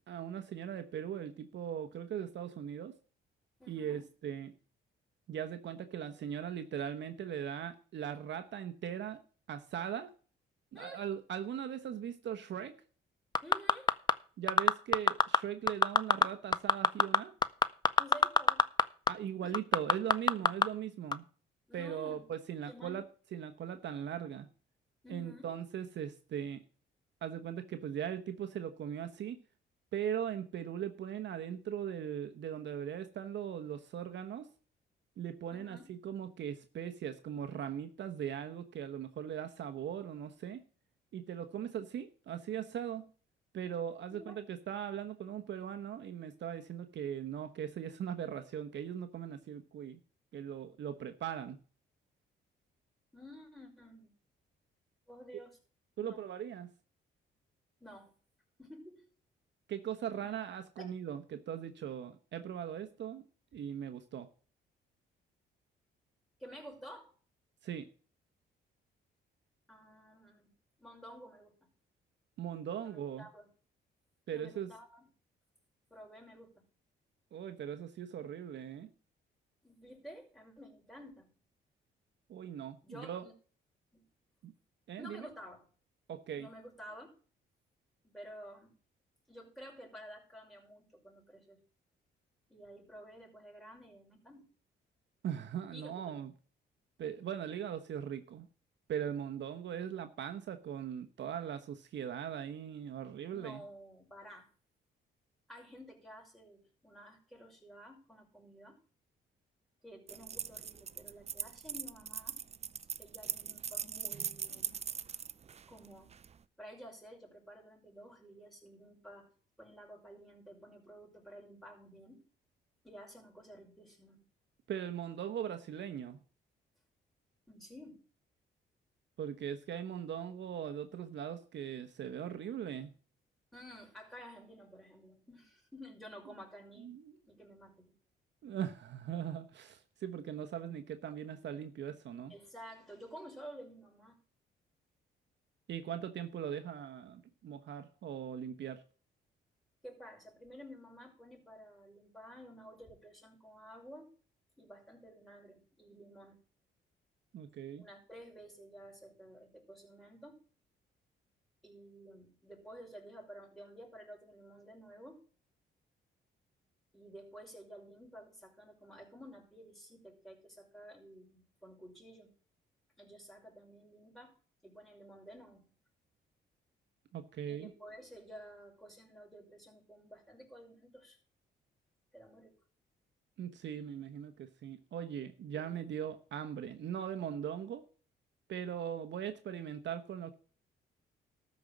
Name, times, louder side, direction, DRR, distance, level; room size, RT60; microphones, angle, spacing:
voice 1, 0.1-2.9 3.7-4.5 5.3-9.2 9.5-10.1 10.7-12.7 14.4-17.3 19.1-21.2 21.7-23.0 23.3-24.5 25.1-26.6 27.2-29.4 29.9-34.5 35.2-40.6 41.1-43.0 43.5-50.0 50.3-51.6 56.0-56.7 59.7-63.2 63.5-64.3 67.6-67.9 72.4-73.3 74.3-74.7 77.3-78.9 82.3-83.2 84.4-84.5 84.9-85.3 86.1-86.5 95.2-96.3 97.0-98.5 98.9-103.6 124.7-126.2 129.2-132.9 136.8-137.2 138.4-142.3 145.7-148.8 157.3-157.8 177.1-177.7 183.4-187.8 188.5-190.4, right 9 dB, 65° right, 8 dB, 1.1 m, -40 dB
voice 2, 3.6-4.1 10.7-11.0 13.4-14.0 18.0-18.7 19.4-19.5 21.7-22.3 22.7-23.0 25.0-25.5 35.5-35.9 44.1-44.4 53.1-54.1 55.1-55.6 56.0-56.2 57.8-58.1 58.6-59.1 60.1-60.4 60.8-60.9 66.4-67.1 69.7-70.5 70.8-71.7 72.8-73.5 74.3-75.1 75.9-76.7 79.6-81.3 82.8-83.3 83.9-84.0 85.0-85.7 86.3-87.1 88.0-88.7 89.3-91.6 92.5-94.5 95.7-96.2 103.3-104.5 105.5-108.8 109.8-112.4 113.0-114.8 115.7-116.1 116.6-119.3 119.6-122.2 122.8-124.3 127.5-128.0 133.5-136.9 137.3-138.0 142.3-144.2 149.8-154.1 154.6-156.4 157.8-160.4 161.6-165.2 166.9-172.3 173.0-174.4 174.6-175.7 177.5-181.2 182.1-182.5 185.6-185.9, equal, ahead, -1 dB, 5.7 m, -52 dB
sound 1, 13.3-14.1 14.5-15.4 15.7-16.2 16.5-18.8 19.1-19.2 19.5-20.6 21.1-21.2, left 4 dB, 20° left, 0.6 m, -23 dB
sound 2, 110.1-116.3, right 7 dB, 35° right, 0.5 m, -40 dB
13.0 x 5.3 x 7.3 m, 0.40 s
cardioid pair, 90°, 20 cm